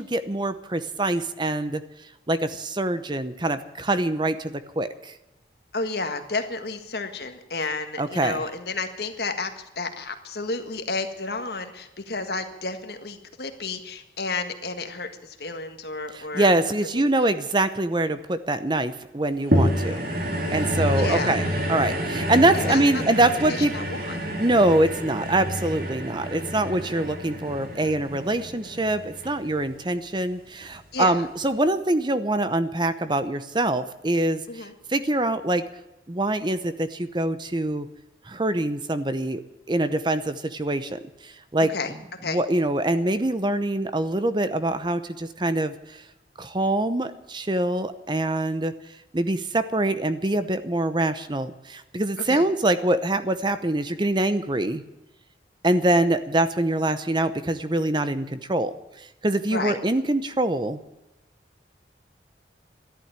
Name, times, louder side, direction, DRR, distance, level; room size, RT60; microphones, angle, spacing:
voice 1, 0.0-1.8 2.3-5.1 8.0-8.4 16.1-20.0 20.5-23.7 24.4-35.6 36.1-37.9 38.3-39.4 39.7-41.7 42.3-46.0 46.4-48.7 49.1-54.8 55.6-60.8, right 1 dB, 25° right, 12 dB, 0.8 m, -24 dB
voice 2, 5.7-16.5 19.5-20.1 20.4-20.7 21.0-21.3 22.3-24.2 30.9-31.2 34.5-34.7 41.7-41.9 42.2-42.4 52.3-52.5 59.5-59.8, left 3 dB, 60° left, 7 dB, 1.8 m, -32 dB
sound 1, 19.5-30.0 30.6-30.7, equal, 55° right, 3.4 m, -28 dB
14.0 x 11.5 x 9.0 m, 0.95 s
head